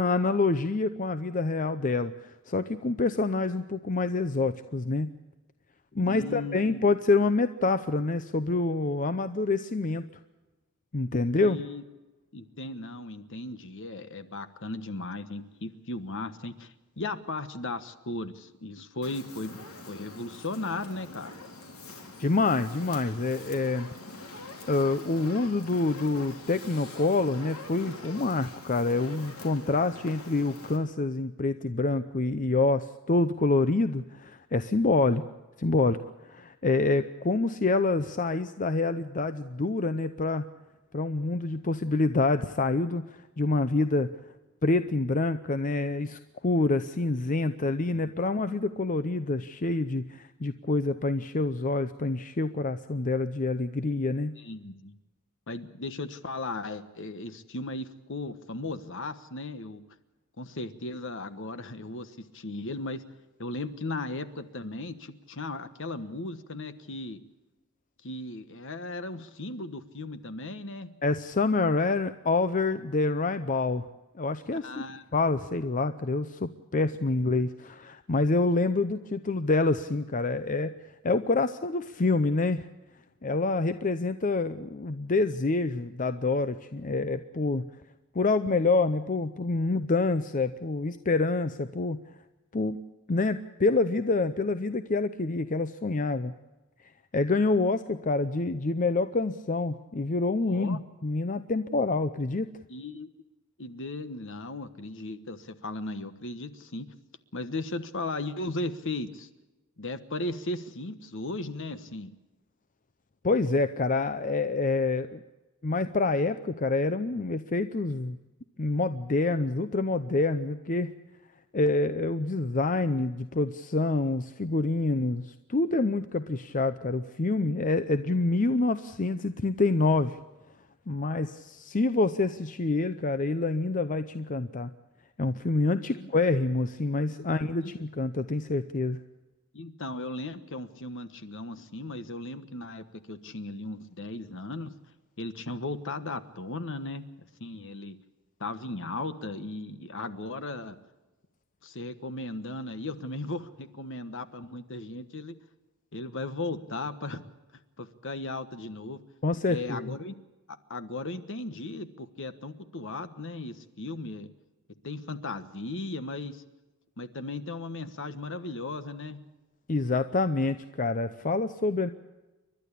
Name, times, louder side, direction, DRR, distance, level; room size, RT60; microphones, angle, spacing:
voice 1, 0.0-5.1 5.9-10.1 10.9-11.6 22.2-23.9 24.2-24.4 24.7-35.2 35.6-36.0 36.2-40.4 40.9-44.1 44.6-54.3 71.0-73.8 74.2-74.8 75.1-80.7 81.0-82.7 83.2-87.7 88.1-92.0 92.5-92.8 93.1-96.3 97.1-102.5 113.2-115.2 115.6-118.2 118.6-120.9 121.5-130.2 130.9-134.7 135.2-139.0 159.2-159.9 169.7-171.9, left 3 dB, 35° left, 11 dB, 0.6 m, -27 dB
voice 2, 6.0-6.9 11.4-11.8 12.3-19.6 19.9-21.3 54.4-54.9 55.5-59.8 60.4-63.0 63.4-67.2 68.0-70.9 74.6-75.1 100.4-100.8 102.7-103.1 103.6-106.9 107.3-109.3 109.8-112.1 135.9-136.1 137.2-137.3 137.6-137.7 139.5-144.7 145.2-147.0 147.4-148.0 148.4-150.8 151.6-155.3 155.9-157.2 157.8-159.0 159.5-160.1 160.7-164.3 164.8-166.4 167.0-169.2, left 2 dB, 60° left, 11 dB, 1.3 m, -36 dB
Fire, 19.0-30.8, left 2 dB, 75° left, 3.6 m, -44 dB
29.5 x 12.0 x 8.4 m, 1.1 s
head